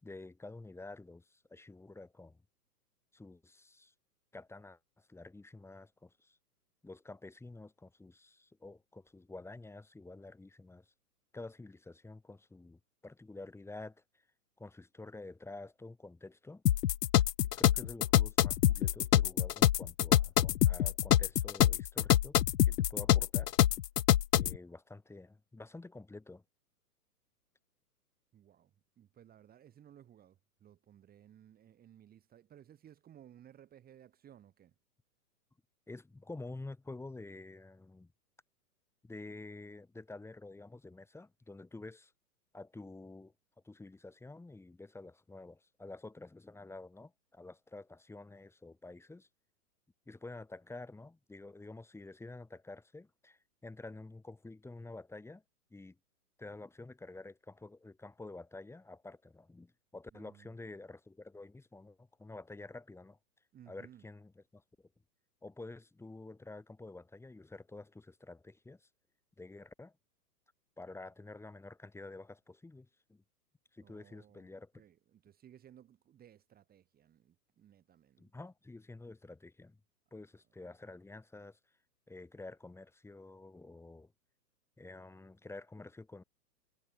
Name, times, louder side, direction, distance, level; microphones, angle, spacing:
voice 1, 0.0-2.4 3.1-3.9 4.3-6.4 6.8-10.9 11.3-14.0 14.6-16.6 17.4-22.4 22.6-23.5 24.3-26.4 35.9-38.1 39.0-42.1 42.5-43.3 43.6-49.3 50.1-55.4 55.7-56.0 56.4-63.2 63.7-64.9 65.4-68.9 69.4-70.0 70.8-73.2 73.7-74.7 78.2-79.8 80.1-81.6 82.1-84.1 84.8-86.2, left 2 dB, 5° left, 5.3 m, -49 dB
sound 1, 16.7-24.6, left 12 dB, 80° left, 0.6 m, -26 dB
voice 2, 28.3-28.7 29.0-34.7 60.1-60.5 63.5-64.0 73.8-78.3, right 10 dB, 20° right, 3.5 m, -59 dB
hypercardioid pair, 120°, 47 cm